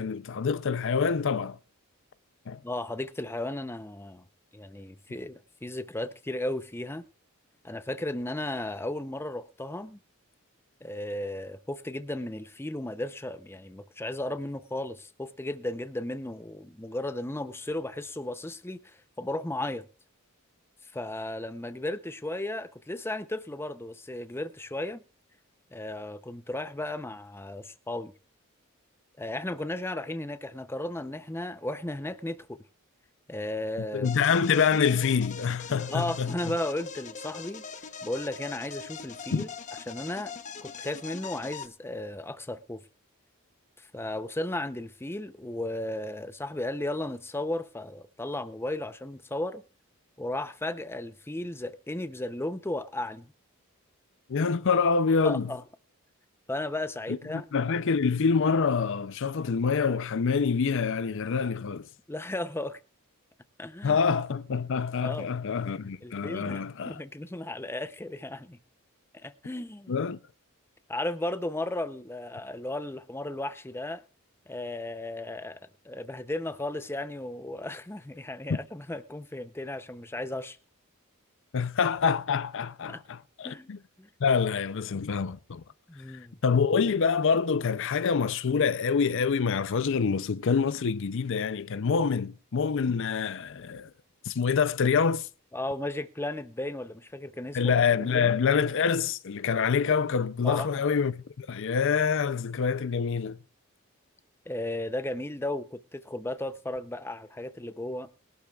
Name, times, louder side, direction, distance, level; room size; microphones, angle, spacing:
voice 1, 0.0-1.6 2.5-2.6 33.9-36.4 39.3-39.4 54.3-55.5 57.1-57.2 57.5-61.9 63.8-67.0 69.9-70.2 81.5-83.8 84.2-85.6 86.4-93.9 94.3-95.3 97.5-103.4, left 5 dB, 60° left, 0.5 m, -26 dB
voice 2, 2.6-4.2 4.5-7.0 7.6-10.0 10.8-19.8 20.9-25.0 25.7-28.1 29.2-32.5 33.3-34.1 35.9-37.6 38.0-39.5 39.9-40.3 40.6-42.8 43.8-49.6 50.2-53.3 55.2-55.6 56.5-57.5 62.1-62.8 63.6-64.0 65.0-65.3 66.0-68.6 69.2-69.9 70.9-74.0 74.5-75.6 75.8-80.6 82.9-83.0 83.4-84.1 85.9-86.4 95.5-98.3 100.4-100.8 104.5-108.1, left 1 dB, 10° left, 0.6 m, -35 dB
blue blood, 34.0-41.7, left 5 dB, 35° left, 0.9 m, -42 dB
21.5 x 12.0 x 2.4 m
head